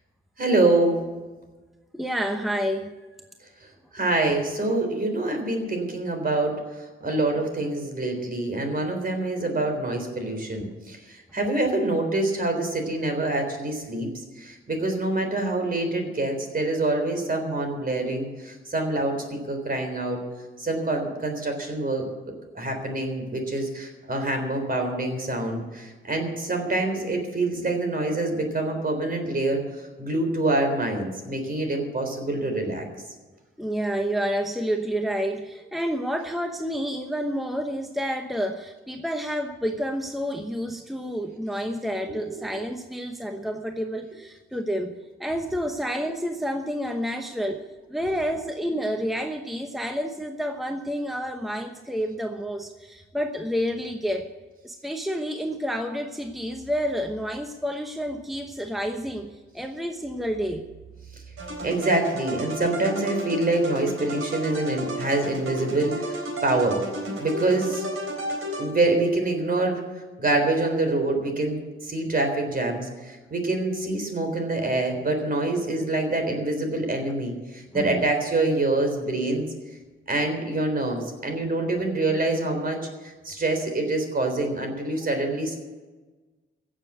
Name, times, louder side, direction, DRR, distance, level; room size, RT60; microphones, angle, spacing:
voice 1, 0.4-1.0 3.6-20.2 20.6-32.9 42.1-42.6 61.1-61.2 61.6-66.8 67.2-67.8 68.6-69.8 70.2-79.5 80.1-85.6, right 2 dB, 45° right, 4 dB, 3.8 m, -26 dB
voice 2, 1.9-2.9 33.6-54.3 54.6-60.7 77.7-78.0, equal, ahead, 5 dB, 0.9 m, -29 dB
sound 1, 61.4-69.1, right 1 dB, 75° right, 3.9 m, -33 dB
16.5 x 7.4 x 8.0 m, 1.3 s
cardioid pair, 90°, 21 cm